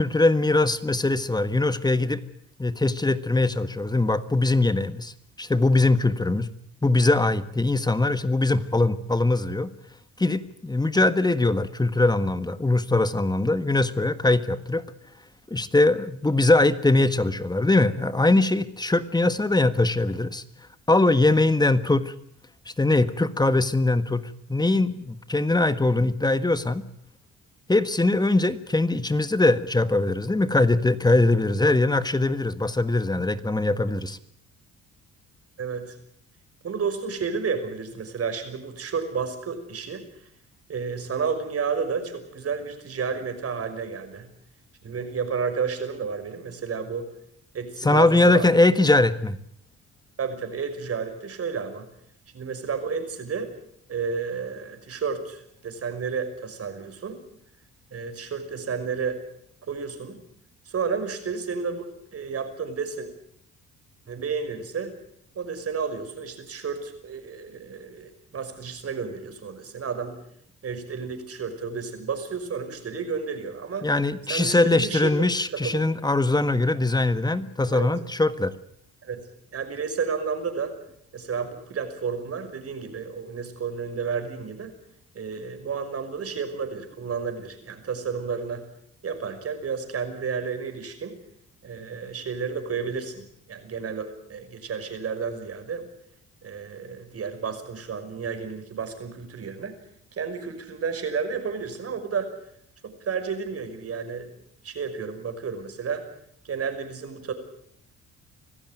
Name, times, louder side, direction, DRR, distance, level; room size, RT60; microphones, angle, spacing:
voice 1, 0.0-2.2 2.6-6.5 6.8-9.7 10.2-14.9 15.5-20.4 20.9-22.1 22.8-26.8 27.7-34.2 47.8-49.4 73.8-78.5, left 2 dB, 15° left, 13 dB, 1.5 m, -22 dB
voice 2, 35.6-36.0 36.6-40.0 40.7-44.3 44.8-47.1 47.5-48.5 50.2-51.9 52.3-53.5 53.9-57.2 57.9-59.2 59.7-60.2 60.7-63.1 64.1-64.9 65.4-70.2 70.6-73.9 74.3-75.1 75.5-75.9 77.7-77.9 79.0-79.2 79.5-80.8 81.1-84.7 85.1-88.7 89.0-91.2 91.6-95.9 96.4-99.8 100.1-102.3 102.8-104.3 104.6-106.1 106.4-107.3, right 5 dB, 50° right, 8 dB, 5.7 m, -31 dB
25.0 x 15.5 x 9.3 m, 0.68 s
cardioid pair, 90°, 30 cm